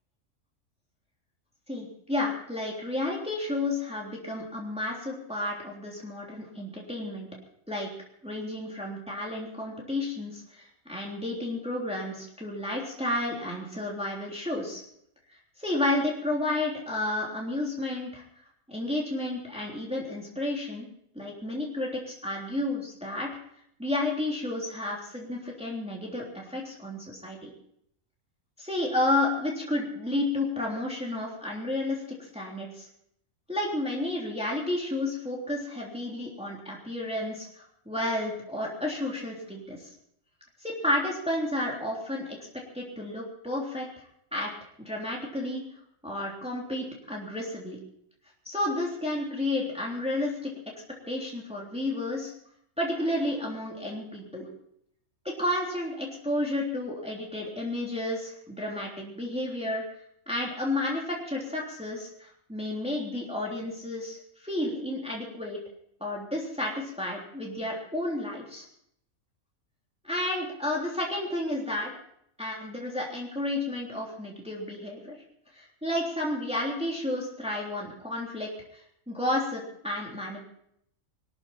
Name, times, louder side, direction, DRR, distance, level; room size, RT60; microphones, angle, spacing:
voice 1, 1.7-7.3 7.7-7.9 8.2-14.8 15.6-18.2 18.7-20.9 21.1-23.4 23.8-27.5 28.6-32.8 33.5-39.8 40.6-42.4 42.7-43.9 44.3-44.5 44.8-45.6 46.0-47.8 48.4-50.6 51.1-52.3 52.8-54.5 55.2-59.8 60.3-65.6 66.0-68.7 70.0-71.9 72.4-75.2 75.5-78.5 79.1-80.4, left 1 dB, 5° right, -3 dB, 3.3 m, -31 dB
21.5 x 13.5 x 4.4 m, 0.70 s
omnidirectional pair, 1.5 m